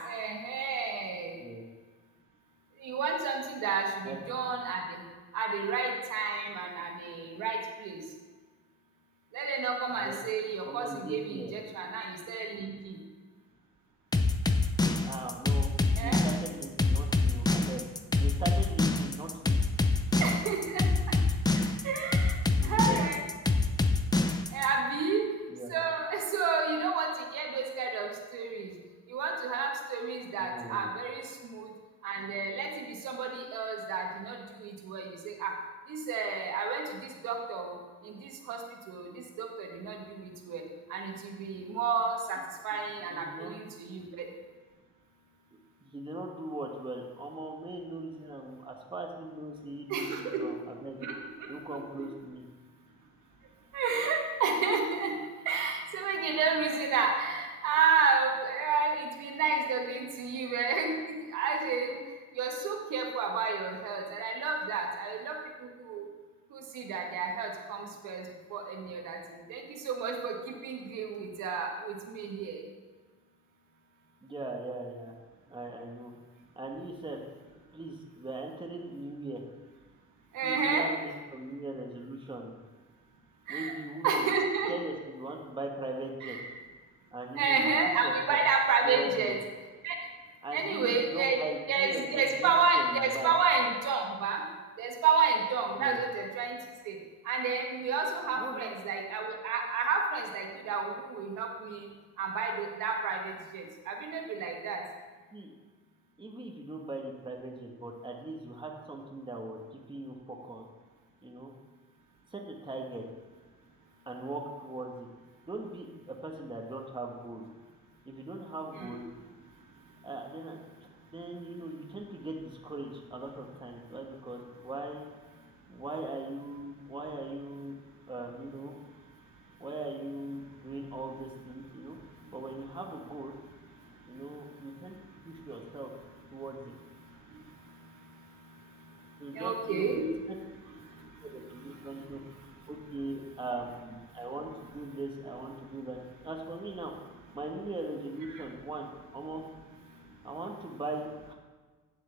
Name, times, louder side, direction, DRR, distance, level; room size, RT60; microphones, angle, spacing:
voice 1, 0.0-1.4 2.8-5.0 5.3-8.0 9.3-13.0 16.0-16.2 20.2-21.2 21.8-22.4 22.6-23.2 24.5-25.2 25.7-28.7 29.1-31.7 32.0-35.5 35.9-37.8 38.0-40.6 40.9-44.3 49.9-50.4 51.0-51.5 53.7-55.1 55.4-62.0 62.3-66.1 66.5-72.6 80.3-80.9 83.5-83.7 84.0-84.7 86.2-86.4 87.4-89.4 89.8-90.0 90.5-91.4 91.7-94.4 94.8-96.6 96.8-97.0 97.2-101.9 102.2-104.8 118.9-119.0 137.3-137.4 139.3-140.0 140.9-141.1, right 5 dB, 90° right, 2 dB, 1.4 m, -31 dB
voice 2, 10.6-11.5 15.0-17.8 18.1-19.6 22.6-23.0 25.5-25.7 30.4-30.9 42.7-42.8 43.1-43.6 45.8-51.0 51.5-52.5 74.2-75.1 75.5-76.1 76.6-77.2 77.7-79.4 80.4-82.6 83.5-86.4 87.1-87.7 88.0-88.4 88.8-89.3 90.4-93.3 95.7-96.0 98.3-98.7 105.3-105.5 106.2-109.6 109.9-110.6 111.2-111.5 112.3-113.0 114.1-115.1 115.5-117.5 118.1-119.1 120.0-120.6 121.1-125.1 125.7-127.7 128.1-128.8 129.6-132.0 132.3-133.3 134.1-135.0 135.2-135.9 136.3-136.7 139.2-140.0 141.2-142.2 142.7-146.9 147.3-149.4 150.2-151.3, right 2 dB, 15° right, 1 dB, 1.3 m, -40 dB
sound 1, 14.1-24.7, left 3 dB, 15° left, 0.6 m, -26 dB
9.6 x 7.3 x 3.4 m, 1.3 s
cardioid pair, 90°, 30 cm